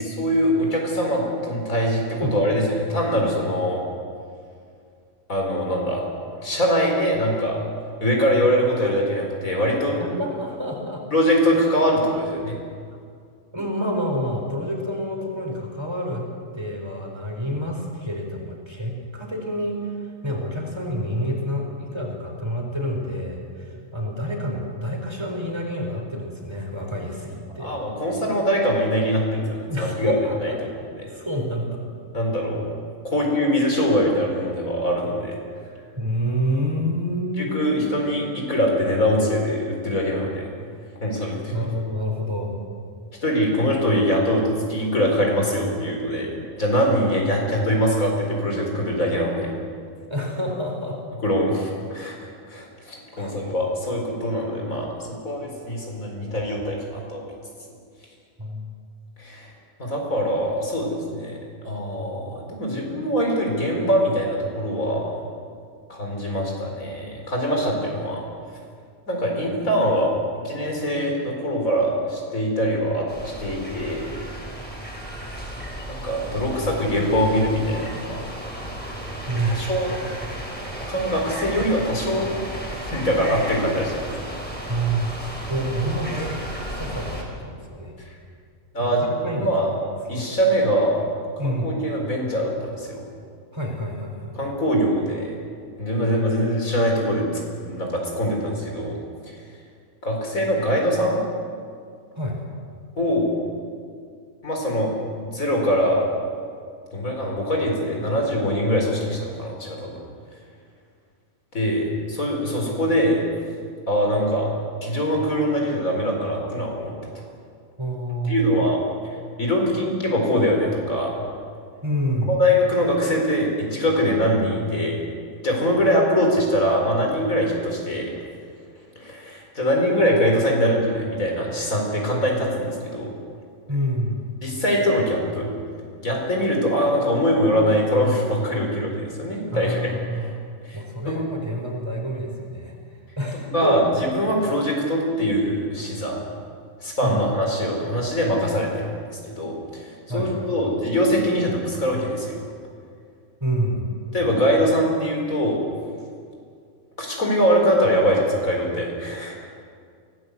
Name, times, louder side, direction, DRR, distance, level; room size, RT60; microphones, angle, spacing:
voice 1, 0.0-3.8 5.3-6.1 6.4-7.6 8.0-10.0 11.1-12.5 27.6-30.5 32.1-32.6 33.0-35.4 37.4-40.4 41.0-41.7 43.2-46.3 46.6-49.5 51.2-54.9 55.2-57.3 59.2-59.5 59.8-61.4 61.6-65.3 65.9-68.2 69.1-70.1 70.4-74.1 75.9-78.2 79.4-79.9 80.8-82.3 82.8-84.0 88.7-89.0 89.3-89.7 90.1-91.0 91.4-93.0 94.4-95.3 95.8-97.3 97.6-99.0 99.3-99.4 100.0-101.2 103.0-103.3 104.4-104.9 105.2-106.0 106.9-110.0 111.5-113.2 113.9-114.5 114.8-117.2 118.2-118.8 119.4-121.2 122.3-125.0 125.4-128.1 129.0-133.1 134.4-135.5 136.0-139.8 140.6-141.1 143.5-146.2 146.8-152.4 154.1-155.6 157.0-159.4, equal, 80° left, 0 dB, 4.8 m, -23 dB
voice 2, 10.0-11.0 13.5-16.3 16.5-27.7 29.7-30.6 31.1-31.8 33.1-33.2 36.0-38.1 41.5-42.6 50.1-51.0 53.1-53.3 58.4-58.7 79.3-79.7 84.7-85.2 85.5-86.3 86.6-88.0 88.8-89.0 89.2-90.3 91.4-91.8 93.5-94.3 102.2-102.4 117.8-118.7 121.8-122.4 133.7-134.3 139.5-140.4 140.7-143.8 147.0-147.2 150.1-150.7 153.4-153.9, equal, 20° right, 1 dB, 4.3 m, -28 dB
sound 1, 73.1-87.2, right 1 dB, 5° left, 4.1 m, -34 dB
24.0 x 17.5 x 8.2 m, 2.2 s
omnidirectional pair, 1.4 m